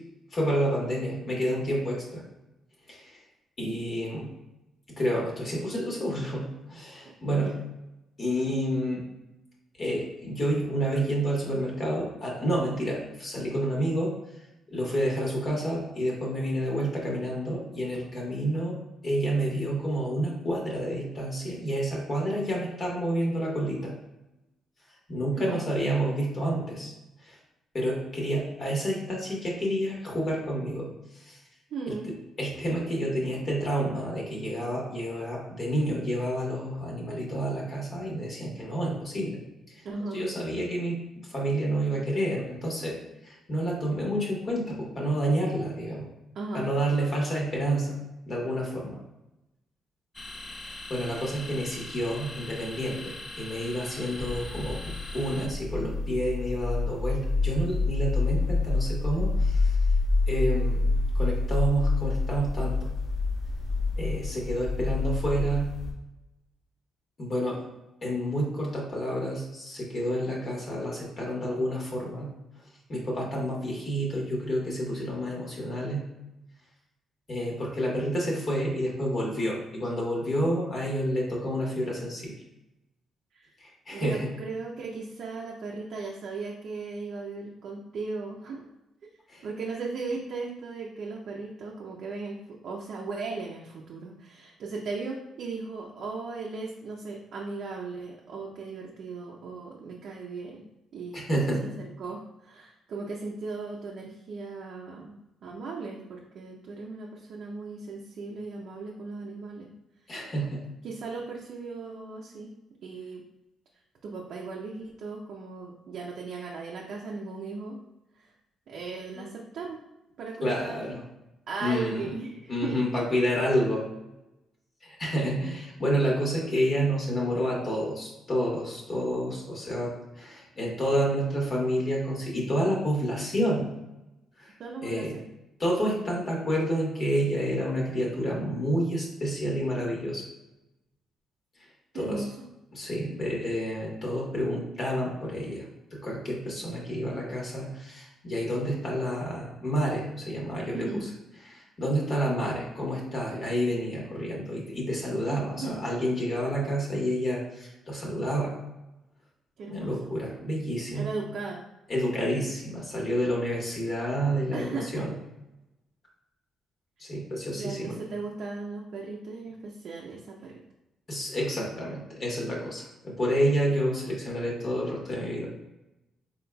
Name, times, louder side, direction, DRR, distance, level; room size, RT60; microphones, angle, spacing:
voice 1, 0.3-2.2 2.9-3.2 3.6-4.3 5.0-7.5 8.2-9.0 9.8-14.1 14.7-18.8 19.0-23.9 25.1-26.9 27.2-27.4 27.7-30.9 31.1-31.4 32.4-39.4 39.7-39.8 40.1-43.0 43.2-46.1 46.5-47.9 48.3-49.0 50.4-59.8 60.3-62.7 64.0-65.7 67.2-67.6 68.0-72.3 72.9-76.0 77.3-82.4 83.6-84.2 89.3-89.5 101.1-101.6 110.1-110.6 119.1-119.2 120.4-121.0 121.6-122.1 122.5-123.8 124.8-133.7 134.4-134.5 134.8-135.2 135.6-140.2 141.9-142.2 142.7-145.7 145.9-150.9 151.5-158.5 159.7-161.1 161.9-165.1 167.0-167.9 171.1-175.5, equal, 40° left, -2 dB, 1.2 m, -29 dB
voice 2, 7.0-7.6 25.3-25.6 31.7-32.1 39.8-40.2 46.3-46.7 83.3-83.5 83.9-88.7 89.4-100.6 100.9-101.7 102.0-105.2 105.4-109.7 110.8-112.5 112.8-113.2 114.0-117.8 118.2-118.3 118.7-119.8 120.2-120.8 121.5-122.8 125.2-125.3 134.6-135.3 141.9-142.4 150.7-151.1 155.3-155.8 159.6-160.1 160.9-161.6 164.5-165.0 167.5-170.6, right 4 dB, 65° right, -2 dB, 0.5 m, -37 dB
sound 1, 50.1-55.5, left 2 dB, 20° left, 0.5 m, -41 dB
sound 2, 54.2-65.9, left 3 dB, 60° left, 1.3 m, -27 dB
3.9 x 3.7 x 2.2 m, 0.95 s
cardioid pair, 90°, 0 cm